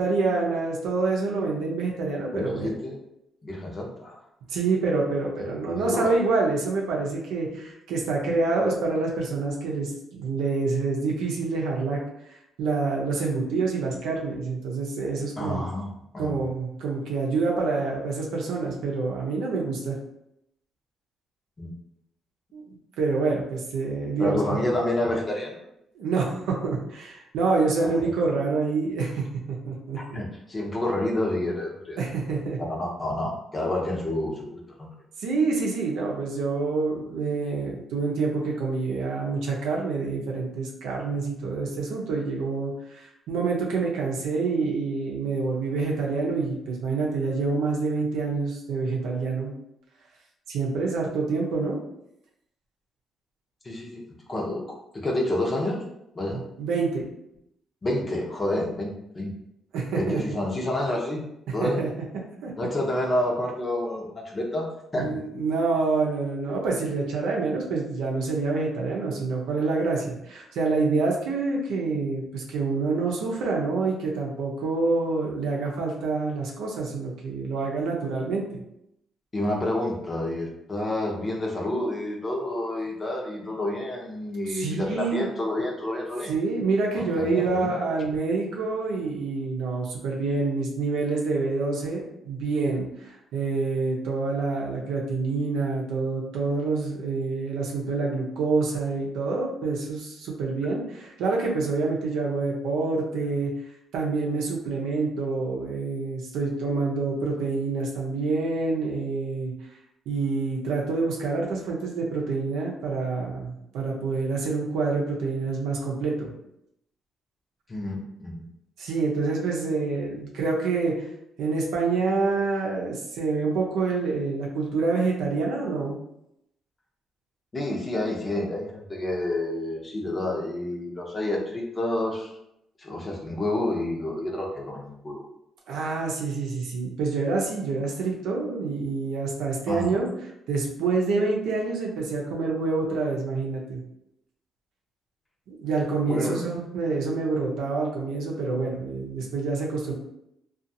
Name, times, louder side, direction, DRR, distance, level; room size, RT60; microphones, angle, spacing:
voice 1, 0.0-2.7 4.5-12.0 12.6-15.6 16.2-19.9 22.5-24.6 26.0-29.2 29.7-30.2 32.0-32.6 35.2-49.5 50.5-51.8 56.3-57.0 59.7-60.2 61.6-61.9 62.4-62.5 64.9-78.6 84.5-85.3 86.3-103.5 103.9-109.5 110.1-116.3 118.8-121.1 121.4-126.0 135.7-140.1 140.5-143.8 145.5-149.9, right 3 dB, 85° right, -1 dB, 0.6 m, -27 dB
voice 2, 2.3-3.0 3.4-4.2 5.4-6.1 15.4-15.9 16.1-16.4 21.6-21.7 24.2-25.6 27.8-28.1 30.0-32.0 32.6-34.9 53.6-54.0 54.3-54.6 54.9-55.8 56.2-56.4 57.8-59.3 59.9-61.2 61.5-61.8 62.6-64.7 64.9-65.0 79.3-86.3 86.9-87.7 117.7-118.4 127.5-132.3 132.8-135.3 139.7-139.9 146.1-146.4, left 1 dB, 30° left, -1 dB, 0.7 m, -29 dB
2.5 x 2.4 x 2.7 m, 0.79 s
cardioid pair, 90°, 0 cm